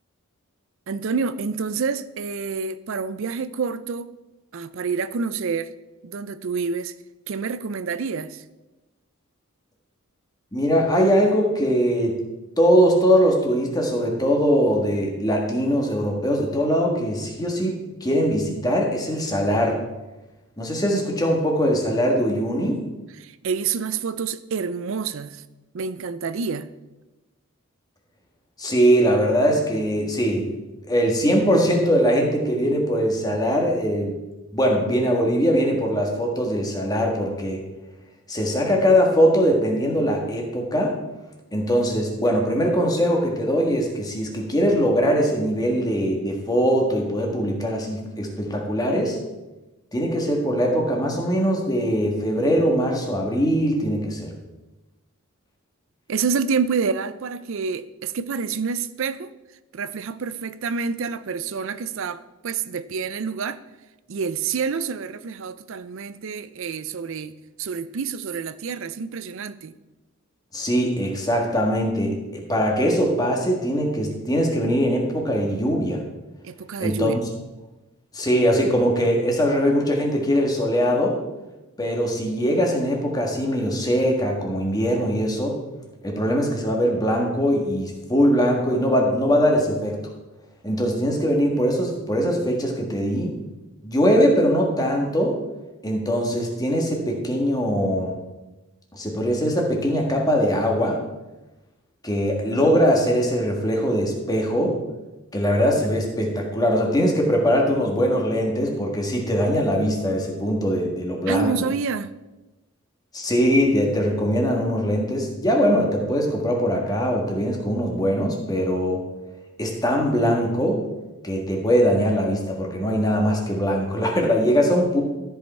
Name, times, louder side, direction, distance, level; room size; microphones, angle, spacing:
voice 1, 0.9-4.1 4.5-5.7 6.0-6.9 7.3-8.4 23.2-25.4 25.7-26.7 56.1-59.3 59.7-63.6 64.1-69.7 76.4-77.2 111.3-112.1, right 5 dB, 60° right, 0.4 m, -28 dB
voice 2, 10.5-12.2 12.6-19.8 20.6-22.8 28.6-30.6 30.9-34.2 34.5-37.6 38.3-40.9 41.5-49.2 49.9-54.3 70.5-76.0 76.8-77.1 78.1-81.2 81.8-85.6 86.0-90.0 90.6-93.3 93.8-95.4 95.8-98.1 98.9-101.0 102.0-104.8 105.3-111.5 113.1-119.0 119.6-120.8 121.2-125.0, equal, 15° left, 1.6 m, -21 dB
13.0 x 5.5 x 4.3 m
head